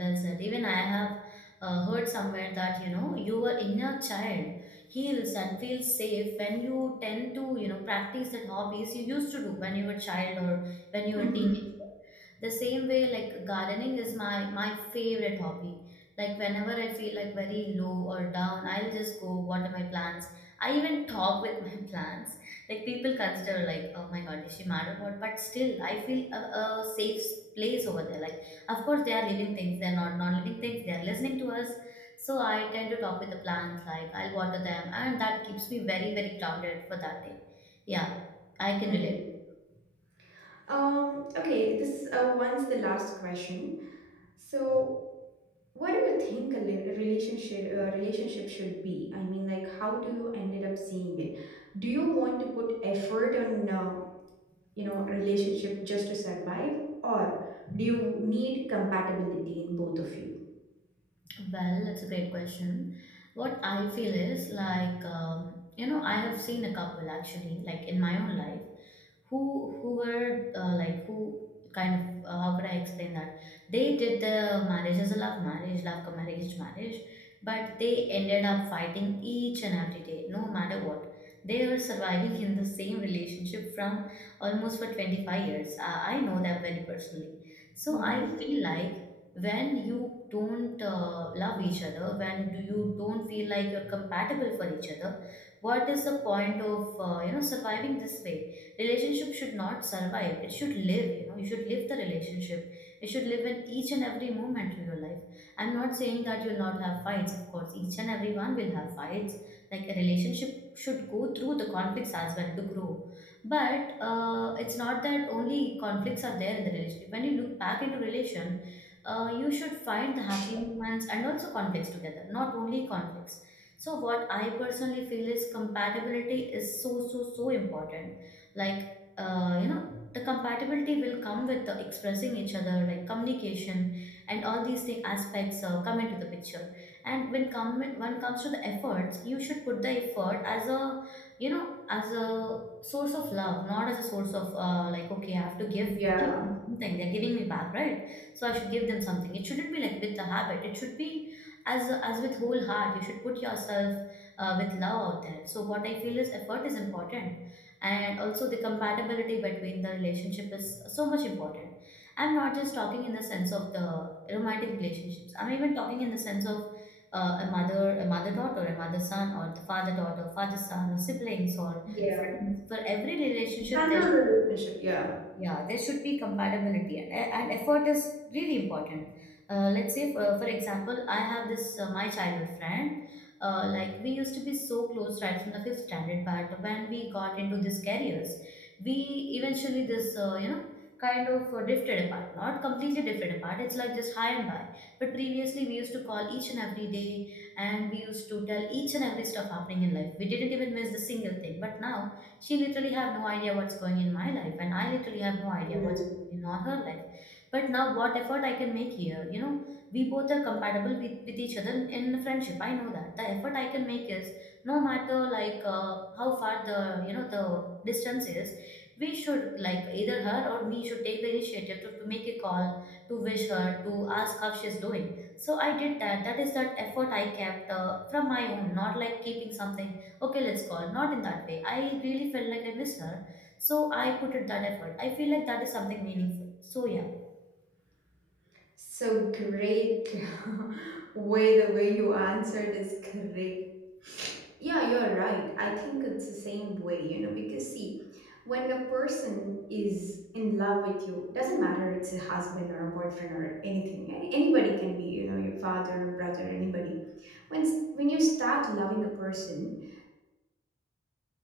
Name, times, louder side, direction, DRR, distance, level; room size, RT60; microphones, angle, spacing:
voice 1, 0.0-11.5 12.1-37.4 37.9-38.2 38.6-39.2 57.7-57.9 61.3-71.4 71.7-89.0 89.4-128.9 129.2-172.0 172.4-174.1 175.4-190.7 191.0-206.0 206.3-209.6 209.9-237.1, left 1 dB, 10° left, 1 dB, 0.3 m, -32 dB
voice 2, 11.1-11.6 38.8-39.2 40.3-43.7 44.5-44.9 45.7-54.0 54.8-56.8 57.0-57.3 57.7-60.3 87.9-88.3 120.3-120.5 145.8-146.4 171.9-172.3 173.7-175.1 205.6-206.2 238.9-243.6 244.0-244.3 244.6-256.9 257.2-259.7, right 1 dB, 85° right, -1 dB, 0.9 m, -30 dB
3.6 x 2.6 x 3.1 m, 1.1 s
head